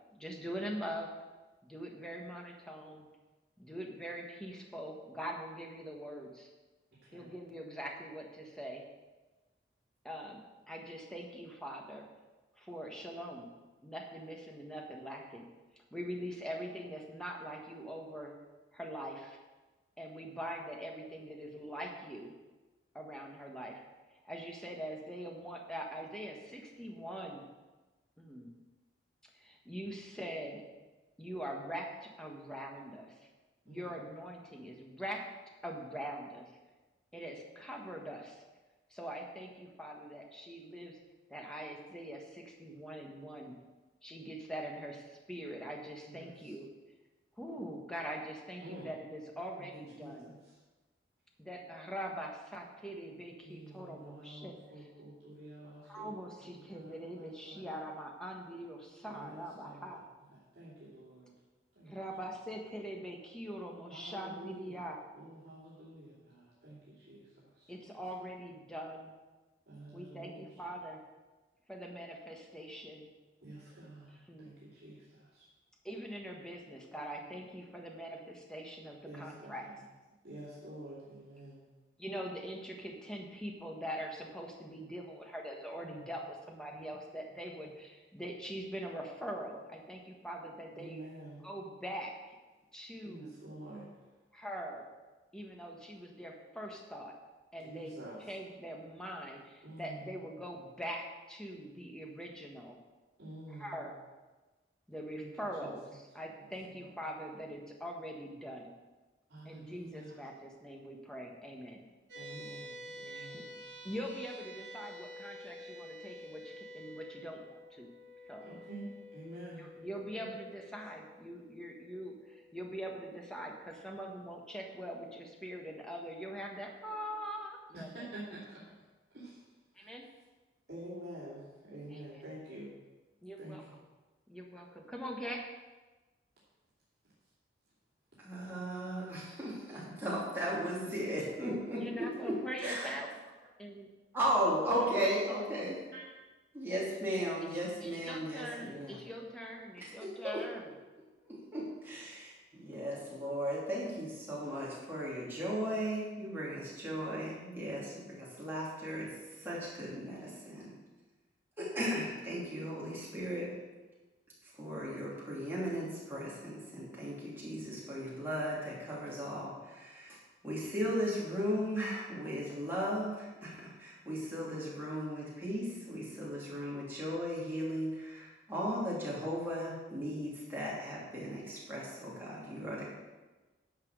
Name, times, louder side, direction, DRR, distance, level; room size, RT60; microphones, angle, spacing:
voice 1, 0.1-1.1 1.6-3.1 3.6-6.5 7.1-8.8 10.0-10.4 10.7-12.0 12.6-13.5 13.8-15.4 15.9-18.3 18.7-19.4 20.0-22.3 22.9-23.8 24.2-27.4 28.2-28.5 29.4-30.6 31.2-33.3 33.7-35.2 35.6-36.5 37.1-38.4 38.9-41.0 41.3-43.5 44.0-46.7 47.4-50.3 51.4-54.9 55.9-60.0 61.9-65.0 67.7-69.1 69.9-71.0 71.7-73.1 74.3-74.5 75.8-79.7 82.0-91.0 91.4-92.3 92.7-93.3 94.3-94.8 95.3-97.1 97.5-102.7 103.6-103.9 104.9-108.7 109.4-111.8 113.1-113.4 113.8-117.9 118.3-118.5 119.6-128.4 129.8-130.1 133.2-133.6 134.3-135.4 141.8-143.1 143.6-143.9 144.4-145.3 147.8-150.7, equal, 5° left, 0 dB, 1.3 m, -43 dB
voice 2, 7.0-7.3 33.7-33.9 46.0-46.5 48.6-48.9 49.6-49.7 50.0-50.6 53.4-57.7 59.0-60.0 60.3-61.3 61.7-61.9 62.2-62.3 63.9-64.8 65.1-67.7 69.7-70.6 73.4-75.5 79.0-79.7 80.2-81.6 90.7-91.5 93.0-93.9 97.6-98.2 99.6-100.2 103.2-103.9 105.1-105.3 105.6-106.0 106.4-107.0 109.3-110.2 112.1-113.5 118.4-119.7 120.2-120.3 127.7-128.6 129.1-129.5 129.7-130.0 130.7-132.7 133.4-133.7 145.9-146.0, right 1 dB, 60° right, -9 dB, 2.9 m, -49 dB
sound 1, 112.1-124.7, left 1 dB, 75° right, 2.8 m, -51 dB
voice 3, 138.2-142.9 144.1-145.8 146.5-149.0 149.8-150.4 151.2-160.8 161.6-163.6 164.4-182.9, equal, 10° right, -7 dB, 3.1 m, -36 dB
11.0 x 6.0 x 6.3 m, 1.2 s
head